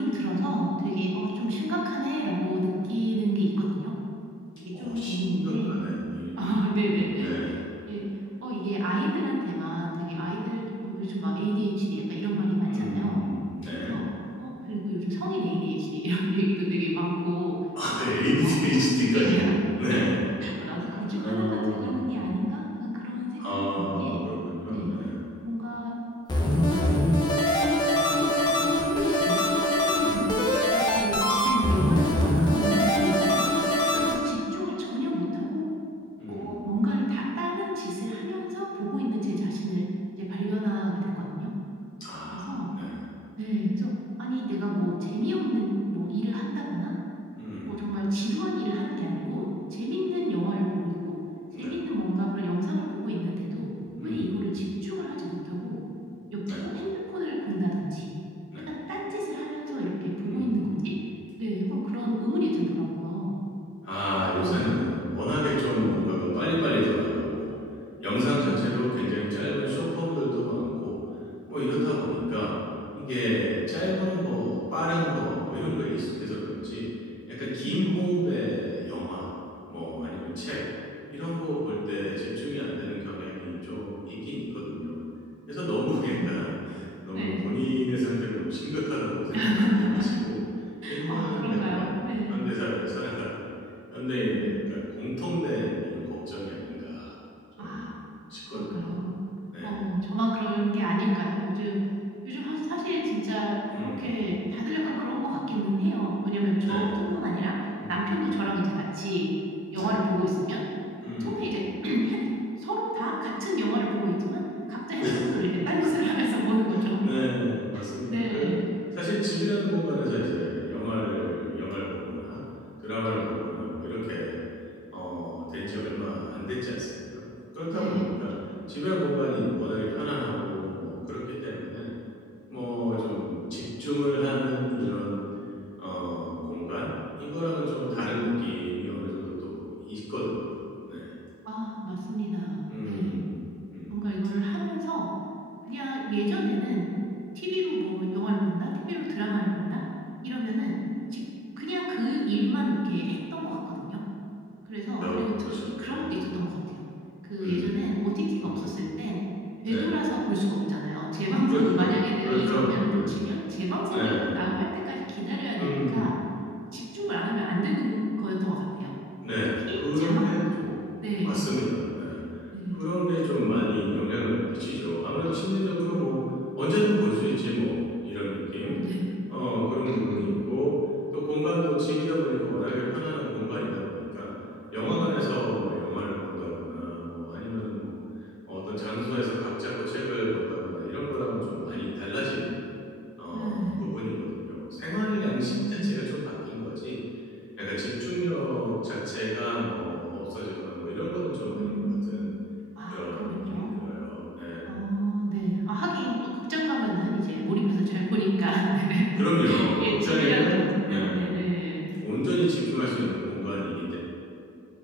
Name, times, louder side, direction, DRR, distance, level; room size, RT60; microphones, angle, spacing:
voice 1, 0.0-4.0 4.7-5.7 6.4-7.6 7.9-8.1 8.4-13.2 13.8-14.1 14.4-17.6 18.0-18.7 19.0-19.6 19.9-20.0 20.4-24.2 24.7-24.9 25.4-25.9 26.5-27.2 28.0-28.3 28.6-29.4 29.8-30.3 30.7-33.5 34.1-35.7 36.3-39.9 40.2-41.5 42.3-42.7 43.4-43.9 44.2-47.0 47.7-51.2 51.6-53.7 54.0-55.8 56.3-58.1 58.7-61.0 61.4-63.3 64.1-64.7 68.3-68.5 77.6-78.0 85.7-86.4 87.1-87.5 89.3-90.2 90.8-92.4 94.1-94.5 97.6-98.0 98.5-99.2 99.6-101.9 102.2-107.6 107.9-109.3 109.7-110.7 111.2-117.0 117.7-118.7 127.7-128.0 141.4-143.2 143.9-145.1 145.7-146.9 147.4-149.8 150.2-150.8 151.1-151.2 151.6-154.0 154.7-155.3 155.7-156.8 157.3-159.2 159.6-166.1 166.7-168.9 169.7-170.2 170.6-171.4 172.5-172.9 178.6-179.1 179.9-180.2 184.8-185.1 193.3-193.9 195.4-195.9 201.5-202.3 202.8-203.7 204.6-209.2 209.4-211.9, equal, 65° right, -2 dB, 0.6 m, -29 dB
voice 2, 4.7-6.5 6.9-7.5 12.7-14.0 17.7-19.5 19.8-20.1 20.8-22.0 23.4-25.2 30.0-30.4 30.7-30.9 33.9-34.1 36.2-36.6 42.0-43.0 47.3-47.8 51.5-51.7 53.9-54.5 56.5-56.6 58.5-58.7 60.2-60.8 63.8-67.5 68.0-71.0 71.5-72.5 72.9-76.9 77.3-79.3 79.7-80.6 81.1-85.0 85.5-90.0 90.2-90.4 90.8-93.5 93.9-97.2 97.6-97.9 98.3-99.0 99.5-99.8 103.7-104.2 106.6-106.9 107.8-108.2 109.8-109.9 111.0-111.4 115.0-115.2 117.0-118.5 118.9-122.4 122.8-124.4 124.9-127.2 127.5-128.3 128.7-131.9 132.5-135.2 135.8-136.9 137.2-140.5 140.9-141.1 142.7-143.4 143.7-143.9 155.0-155.2 155.4-156.1 157.4-157.7 158.4-158.6 159.6-159.9 161.5-161.9 162.2-163.1 163.9-164.4 165.6-166.1 169.2-170.7 171.2-172.2 172.7-176.2 176.6-178.7 179.3-180.7 181.1-184.3 184.7-187.9 188.5-192.5 193.2-197.0 197.6-202.3 202.9-204.7 209.2-210.6 210.9-211.2 212.0-214.0, equal, 60° left, -10 dB, 1.4 m, -29 dB
sound 1, 26.3-34.1, left 1 dB, 20° left, 0.4 m, -23 dB
3.6 x 2.4 x 3.5 m, 2.5 s
head